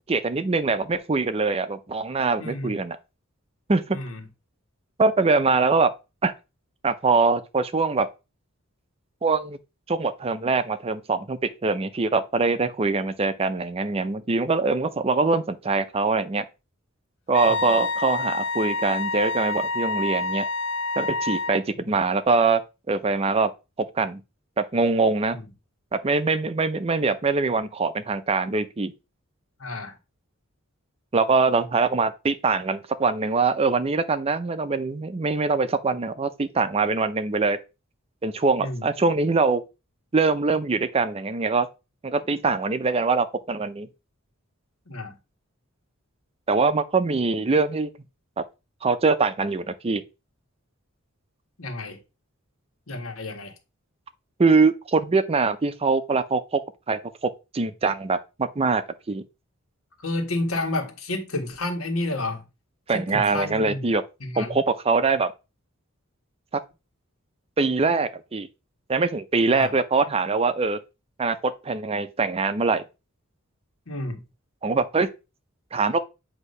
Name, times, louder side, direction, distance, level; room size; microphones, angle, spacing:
voice 1, 0.1-3.0 3.7-4.0 5.0-5.9 6.2-6.3 6.8-8.1 9.2-9.6 9.9-16.4 17.3-20.5 21.0-22.6 22.9-23.5 23.8-24.2 24.6-25.4 25.9-28.9 31.1-37.6 38.2-39.6 40.1-41.7 42.0-43.9 46.5-47.9 48.4-48.5 48.8-50.0 54.4-56.6 56.9-57.0 57.5-58.8 59.1-59.2 62.9-64.0 64.4-65.3 67.6-68.5 68.9-70.8 71.2-72.8 74.6-75.1 75.7-76.0, right 4 dB, 30° right, 0.5 m, -23 dB
voice 2, 2.4-2.7 3.9-4.2 17.5-17.6 25.3-25.4 29.6-29.9 38.6-38.9 44.9-45.2 51.6-52.0 52.9-53.5 60.0-62.4 62.9-63.8 64.2-64.6 69.5-69.7 73.9-74.2, left 2 dB, 80° left, 1.6 m, -30 dB
Wind instrument woodwind instrument, 17.3-21.6, left 3 dB, 60° left, 0.7 m, -27 dB
8.2 x 2.9 x 5.4 m
head